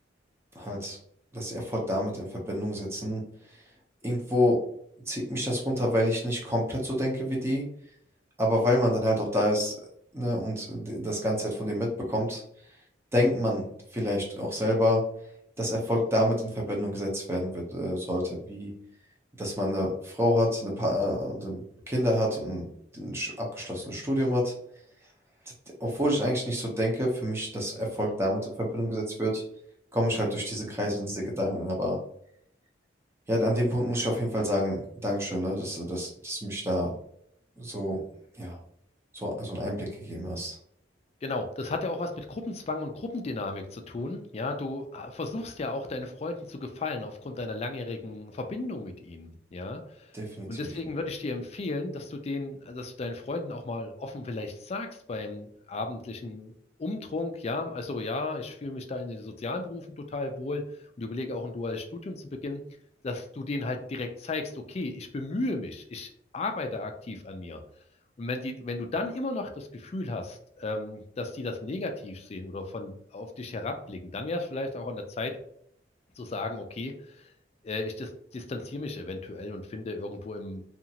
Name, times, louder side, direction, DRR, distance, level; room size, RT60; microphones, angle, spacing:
voice 1, 0.5-1.0 1.3-3.2 3.5-3.6 4.0-4.6 5.1-7.6 8.4-9.8 10.1-12.4 13.1-13.7 13.9-15.0 15.6-18.7 19.4-22.6 22.9-24.5 25.8-29.4 29.9-32.0 33.3-36.9 37.6-38.0 38.3-38.6 39.1-40.5 50.1-50.7, equal, 15° right, -2 dB, 0.7 m, -28 dB
voice 2, 41.2-50.1 50.5-56.5 56.8-62.6 63.0-67.6 68.2-75.4 76.2-77.3 77.6-80.6, left 2 dB, 35° left, 5 dB, 0.3 m, -34 dB
2.8 x 2.5 x 2.8 m, 0.68 s
head